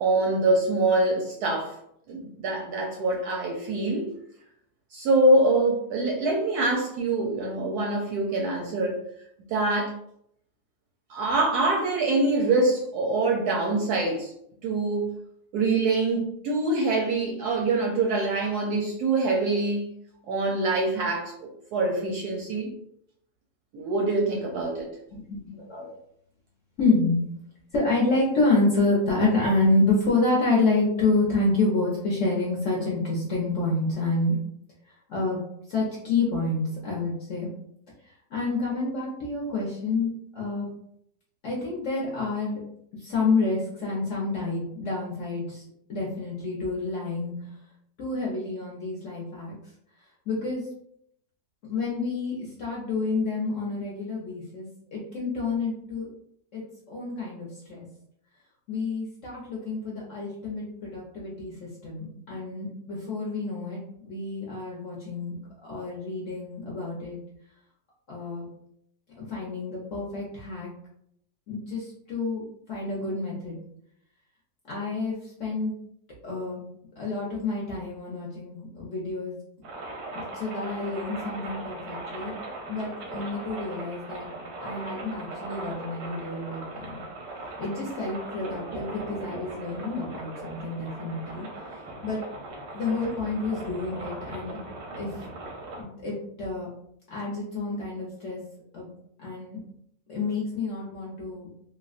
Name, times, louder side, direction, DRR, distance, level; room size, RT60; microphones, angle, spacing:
voice 1, 0.0-1.7 2.1-4.1 4.9-9.0 9.5-9.9 11.1-14.3 14.6-15.1 15.5-19.8 20.3-22.7 23.7-24.9, right 2 dB, 70° right, 0 dB, 0.9 m, -24 dB
voice 2, 25.1-25.9 26.8-27.2 27.7-34.4 35.1-35.4 35.7-37.5 38.3-40.7 41.4-42.6 42.9-45.6 45.9-47.4 48.0-49.6 50.3-50.7 51.7-56.1 56.5-56.6 56.9-57.9 58.7-67.2 68.1-68.5 69.2-70.7 71.5-72.4 72.7-73.6 74.7-75.7 76.2-76.6 77.0-79.4 80.3-82.4 82.7-84.3 84.6-87.0 87.6-91.5 92.0-92.2 92.7-94.6 94.9-95.2 95.8-96.7 97.1-98.4 98.7-98.9 99.2-99.6 100.1-101.5, left 3 dB, 60° left, -4 dB, 0.8 m, -28 dB
sound 1, 79.6-95.8, right 2 dB, 90° right, 1.4 m, -39 dB
3.4 x 2.2 x 2.4 m, 0.72 s
omnidirectional pair, 1.9 m